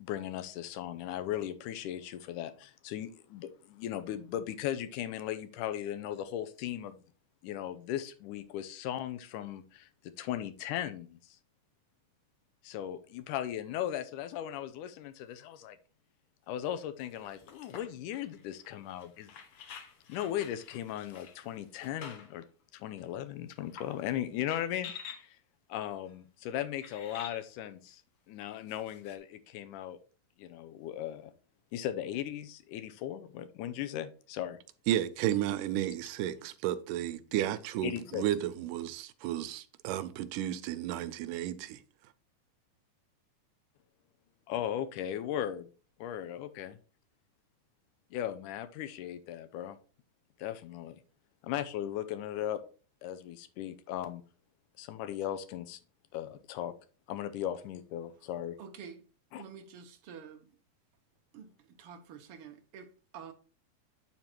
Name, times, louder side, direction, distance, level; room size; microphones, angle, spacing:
voice 1, 0.0-7.0 7.4-11.2 12.6-15.8 16.5-19.3 20.1-22.4 22.7-25.4 25.7-28.0 28.3-30.0 30.4-31.3 31.7-34.6 37.8-38.2 44.5-45.7 46.0-46.8 48.1-49.8 50.4-51.0 51.4-52.6 53.0-54.2 54.8-55.8 56.1-56.7 57.1-58.6 59.3-59.4, left 11 dB, 80° left, 2.2 m, -37 dB
sound 1, 17.0-22.4 23.0-23.1 23.6-24.2 24.5-25.2 26.1-26.2 26.8-27.4 28.7-29.2, left 7 dB, 65° left, 1.4 m, -49 dB
voice 2, 34.9-41.8, right 12 dB, 85° right, 2.2 m, -33 dB
voice 3, 58.6-59.0 59.3-60.5 61.3-61.5 61.8-63.3, right 7 dB, 65° right, 1.4 m, -48 dB
9.5 x 3.8 x 4.4 m
omnidirectional pair, 3.7 m